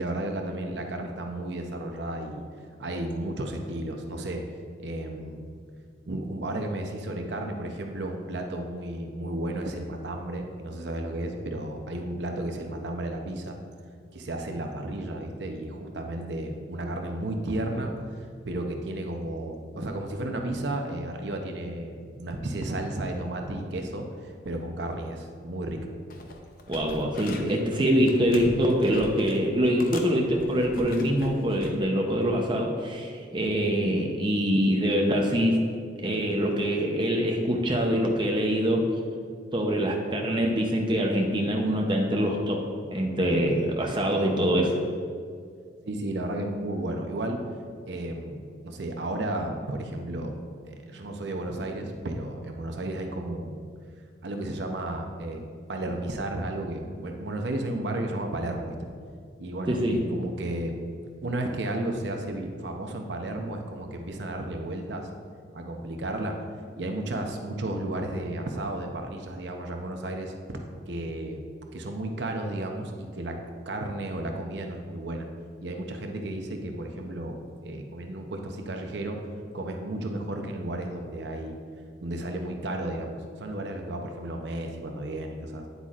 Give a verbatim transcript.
La verdad que acá también la carne está muy desarrollada y hay muchos estilos. No sé, eh, ahora que me decís sobre carne, por ejemplo, un plato muy, muy bueno es el matambre. No sé si sabes lo que es, pero hay un plato que es el matambre de la pizza, que se hace en la parrilla, ¿viste? Y justamente una carne muy tierna, pero que tiene como, o sea, como si fuera una pizza, eh, arriba tiene una especie de salsa de tomate y queso, pero con carne, y es muy rico. Wow, wow, sí, este, sí he visto, he visto que lo que, lo, incluso lo viste por el, por el mismo, por el del loco de los asados, eh, y de verdad sí, eh, lo que he escuchado y lo que he leído sobre las carnes, dicen que Argentina es uno de entre los top, entre asados y todo eso. Sí, sí, la verdad que es muy bueno. Igual, eh, no sé, ahora, por ejemplo, eh, yo no soy de Buenos Aires, pero en Buenos Aires hay como algo que se llama eh, palermizar, algo que, bueno, en Buenos Aires hay un barrio que se llama Palermo, ¿viste? Y bueno, sí, sí. Como que una vez que algo se hace famoso en Palermo es como que empiezan a darle vueltas, a complicarla, y hay muchas, muchos lugares de asado, de parrillas, digamos, allá en Buenos Aires que, que son muy caros, digamos, y que la carne o la comida no es muy buena. Y hay mucha gente que dice que, por ejemplo, eh, comiendo en un puesto así callejero, comes mucho mejor que en lugares donde hay donde sale muy caro, digamos. Son lugares a los que va, por ejemplo, Messi cuando viene, o sea,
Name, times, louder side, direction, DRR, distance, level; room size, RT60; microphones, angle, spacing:
voice 1, 0.0-2.4 2.8-4.4 4.8-5.4 6.1-13.6 14.1-17.9 18.5-25.9 33.4-33.6 45.8-47.4 47.9-50.3 50.6-53.6 54.2-58.8 59.4-60.7 61.2-65.1 65.5-66.4 66.8-71.4 71.7-73.4 73.7-75.3 75.6-79.2 79.5-81.6 82.0-85.7, right 1 dB, 70° right, 3 dB, 0.7 m, -33 dB
sound 1, 25.7-25.8 26.1-27.6 28.1-29.4 29.8-31.8 32.2-32.5, left 2 dB, 50° left, 0.7 m, -44 dB
voice 2, 26.7-35.6 36.0-38.9 39.5-42.6 42.9-44.8 59.7-60.0, equal, 25° right, 0 dB, 0.7 m, -24 dB
9.1 x 8.0 x 2.4 m, 2.1 s
head